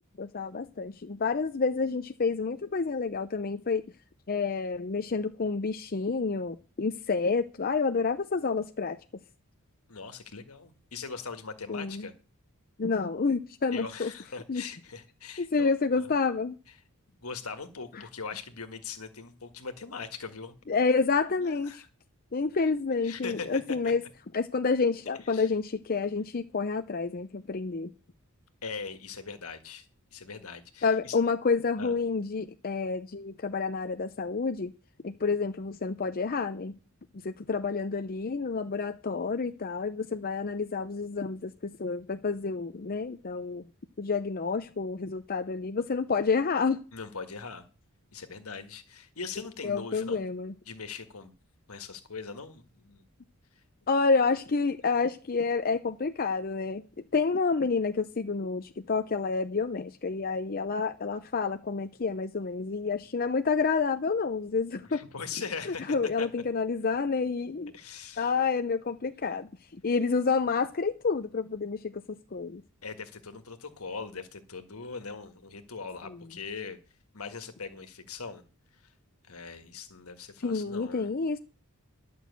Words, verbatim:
Gostava bastante. Várias vezes a gente fez muita coisinha legal também. Foi é, mexendo com bichinho, inseto. Ah, eu adorava essas aulas práticas. Nossa, que legal. E você gostava de matemática? Sim. Não, já não Eu, sou. Você viu, eu você gostava? gostava um pouco, porque eu acho que biomedicina tem um pouco de matemática, viu? É, exatamente. Infelizmente, assim, mas, mas quando a gente, quando a gente quer, a gente corre atrás, né, para aprender. É, isso é verdade. Isso é verdade. Sabe, Isso- uma coisa ah, ruim de, é, de trabalhar na área da saúde é que, por exemplo, você não pode errar, né? Você está trabalhando ali no laboratório e tal, e você vai analisar os exames das pessoas, vai fazer o, né, dar o, o diagnóstico, o resultado ali, você não pode errar. não pode errar. Isso é verdade. E você não tem É o nojo, não? problema. De mexer com, com essas coisas, não? Olha, eu acho que, acho que é, é complicado, né? Tem uma menina que eu sigo no TikTok, ela é biomédica, e aí ela, ela fala como é que é, mais ou menos. E a China é muito agradável, não. Às vezes Pois é. ela tem que analisar, né? E ah, é meio complicado. E eles usam máscara e tudo para poder mexer com essas coisas. É, deve ter todo um protocolo, deve ter todo, né, um, um ritual lá, Sim. porque imagina você pega uma infecção, é, isso não deve ser fácil, Sim, não, né? tem isso.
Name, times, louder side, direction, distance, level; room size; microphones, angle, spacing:
voice 1, 0.2-3.8 4.3-9.0 11.7-12.1 12.8-14.1 14.5-14.6 15.4-16.6 20.7-21.8 22.3-24.0 24.3-27.9 30.8-34.7 35.0-36.8 37.1-43.7 44.0-46.8 49.6-50.5 53.9-56.8 57.1-65.0 65.7-67.7 68.2-72.6 76.0-76.2 80.4-81.4, left 4 dB, 40° left, 0.6 m, -29 dB
voice 2, 9.9-12.1 13.7-16.1 17.2-20.6 21.4-21.9 22.6-23.9 25.3-25.5 28.6-29.9 30.1-31.2 31.8-31.9 46.9-47.7 48.1-50.2 50.7-51.3 51.7-53.0 64.9-66.3 67.7-68.3 72.8-76.8 77.1-78.4 78.7-78.9 79.2-81.1, left 5 dB, 80° left, 1.7 m, -41 dB
11.5 x 6.4 x 8.2 m
head